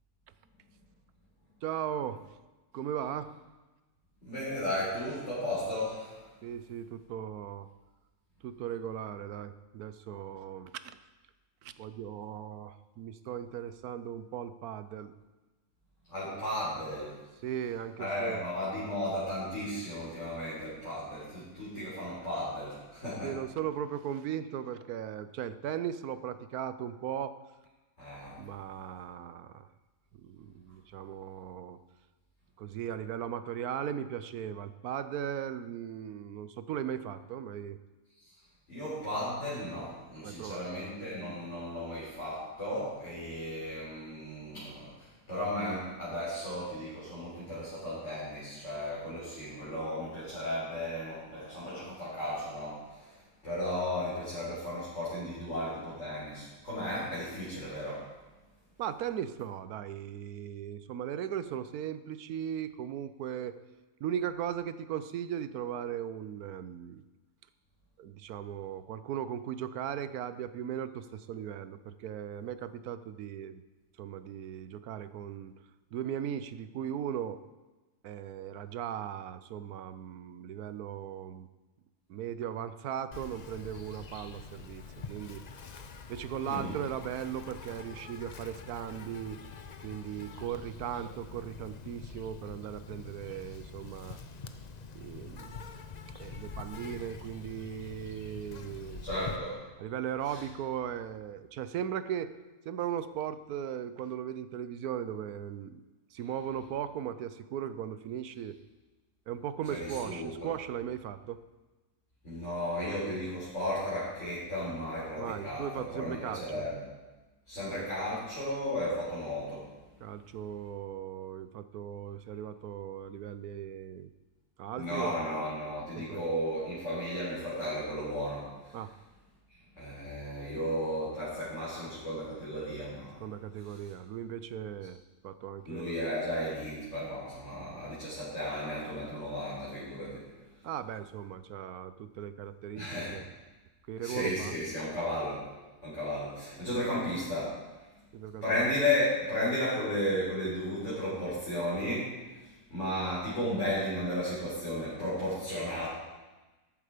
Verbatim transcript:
Ciao, come va? Bene, dai, tu tutto a posto? Sì, sì, tutto, tutto regolare, dai. Adesso voglio, mi sto interessando un po' al padel. Al paddle. Sì, anche se, Eh, ma va di moda tantissimo ultimamente il paddle, tu- tutti che fanno sì, paddle. non sono proprio convinto perché, cioè, il tennis l'ho praticato un po', ma mm, diciamo così a livello amatoriale mi piaceva. Il padel, mm, non so, tu l'hai mai fatto? Mai, Io paddle no, mai provato? sinceramente non, non l'ho mai fatto, e, mm, però a me adesso ti dico sono molto interessato al tennis, cioè quello sì, quello mi piacerebbe, perché ho sempre giocato a calcio, no? Però mi piacerebbe fare uno sport individuale tipo tennis. Com'è? È difficile, vero? Ma tennis no, dai, insomma le regole sono semplici, comunque l'unica cosa che ti consiglio è di trovare un, ehm, diciamo, qualcuno con cui giocare che abbia più o meno il tuo stesso livello, perché a me è capitato di, insomma, di giocare con due miei amici, di cui uno eh, era già, insomma, mh, livello medio avanzato, non prendevo una palla a servizio, quindi invece con l'altro era bello perché riuscivi a fare scambi, quindi corri tanto, corri tantissimo per andare a prendere, insomma, i- eh, le palline, quindi Certo. a livello aerobico, eh, cioè sembra che sembra uno sport eh, quando lo vedi in televisione dove mh, si muovono poco, ma ti assicuro che quando finisci è un po' come Sei squash. Squash distrutto. l'hai mai fatto? No, io ti dico sport, racchetta, non mai Mai, tu hai fatto praticato, però sempre mi calcio. piacerebbe. Sempre calcio e fotomoto. Calcio, hai fatto, sei arrivato a livelli alti o No, no, no, ti sempre... dico in famiglia mio fratello è quello buono. Ah, Eh, io terza e massimo seconda categoria, ma seconda categoria. Lui invece ha fatto lui anche... è già elite, però insomma a diciassette anni, alto uno e novanta, figurati. Ah, beh, insomma, c'ha tutte le caratteristiche. Che ruolo Sì, sì, fa? sì, è un cavallo, è un cavallo. Un centrocampista. Centrocampista. Prendile, prendila con le, con le dovute proporzioni, ma tipo un Bellingham della situazione, proporzionato.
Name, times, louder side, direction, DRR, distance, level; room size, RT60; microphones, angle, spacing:
voice 1, 1.6-2.2 2.7-3.3 6.4-7.7 8.4-11.0 11.6-15.1 16.3-16.4 17.4-18.4 23.2-27.4 28.4-29.7 30.2-31.8 32.6-37.8 40.2-40.7 58.8-63.6 64.0-67.0 68.0-73.6 74.0-75.5 75.9-77.4 78.0-81.5 82.1-85.4 86.1-89.4 89.8-94.2 94.9-95.6 96.1-99.2 99.8-102.3 102.7-105.8 106.1-108.6 109.3-111.4 115.2-116.7 120.0-124.1 124.6-125.2 126.0-126.2 128.7-128.9 133.2-136.0 140.6-143.3 143.9-144.5 148.1-148.4, right 9 dB, 70° right, 13 dB, 1.1 m, -38 dB
voice 2, 4.2-6.3 16.1-17.2 18.0-23.3 28.0-28.4 38.2-38.3 38.7-58.1 86.4-86.7 99.0-99.6 100.3-100.4 109.7-110.5 112.2-116.8 117.5-119.7 124.8-128.8 129.7-133.2 135.6-140.3 142.7-143.1 144.0-145.4 145.8-147.6 148.4-155.9, left 1 dB, 45° left, -11 dB, 4.9 m, -34 dB
Insect, 83.1-99.4, left 5 dB, 70° left, 0.4 m, -46 dB
14.0 x 8.6 x 5.1 m, 1.2 s
omnidirectional pair, 1.7 m